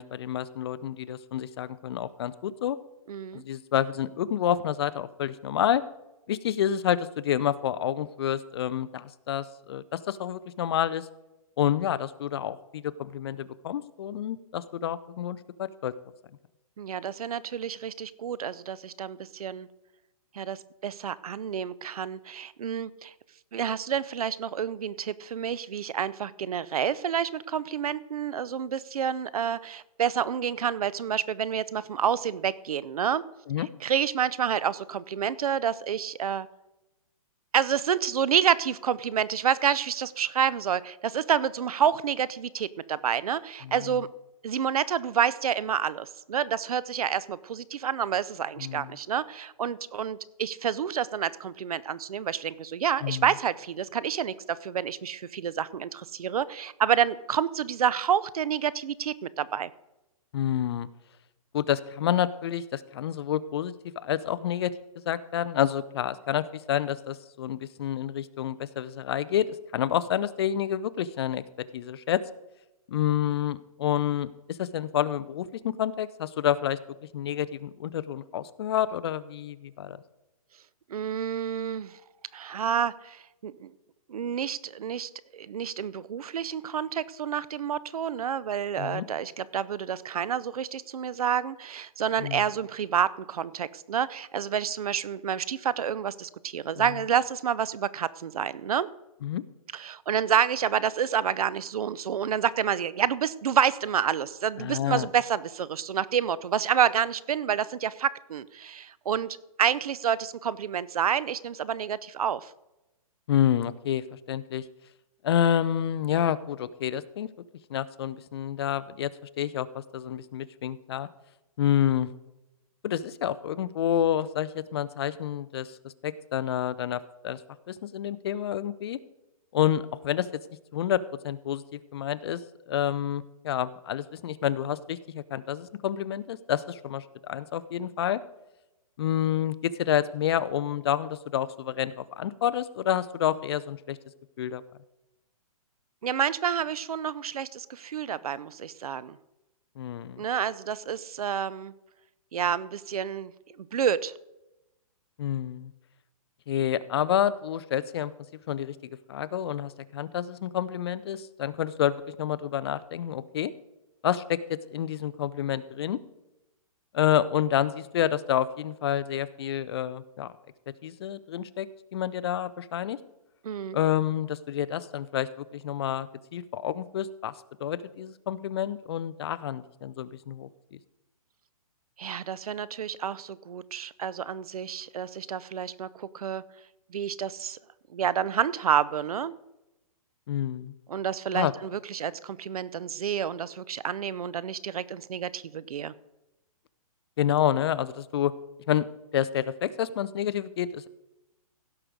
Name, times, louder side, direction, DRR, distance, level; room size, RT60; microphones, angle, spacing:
voice 1, 0.0-2.8 3.3-5.8 6.3-11.1 11.6-15.9 33.5-33.7 43.6-43.9 48.6-49.0 53.0-53.3 60.3-60.9 61.5-63.7 64.0-64.7 65.1-72.2 72.9-76.8 77.1-80.0 88.8-89.0 92.2-92.4 96.8-96.9 99.2-99.4 104.6-105.1 113.3-114.6 115.2-117.3 117.7-119.1 119.4-121.1 121.6-122.1 122.8-127.4 127.7-129.0 129.5-130.3 130.7-132.4 132.7-138.2 139.0-144.0 144.4-144.6 149.8-150.2 155.2-155.7 156.5-158.1 158.5-158.8 159.1-163.5 164.0-166.0 166.9-170.3 170.8-173.0 173.7-177.3 177.6-180.8 190.3-190.7 191.3-191.5 197.2-198.3 198.7-198.9 199.1-200.9, left 10 dB, 45° left, 15 dB, 0.5 m, -28 dB
voice 2, 3.1-3.4 16.8-19.7 20.3-23.1 23.5-33.2 33.8-36.5 37.5-44.1 44.4-59.7 80.9-82.0 82.3-83.7 84.1-98.9 99.7-112.5 146.0-149.2 150.2-151.7 152.3-153.3 153.6-154.1 173.4-173.8 182.0-186.4 186.9-187.6 187.9-189.3 190.9-195.9, right 8 dB, 75° right, 19 dB, 0.6 m, -29 dB
16.5 x 6.1 x 5.1 m, 0.95 s
hypercardioid pair, 160°, 19 cm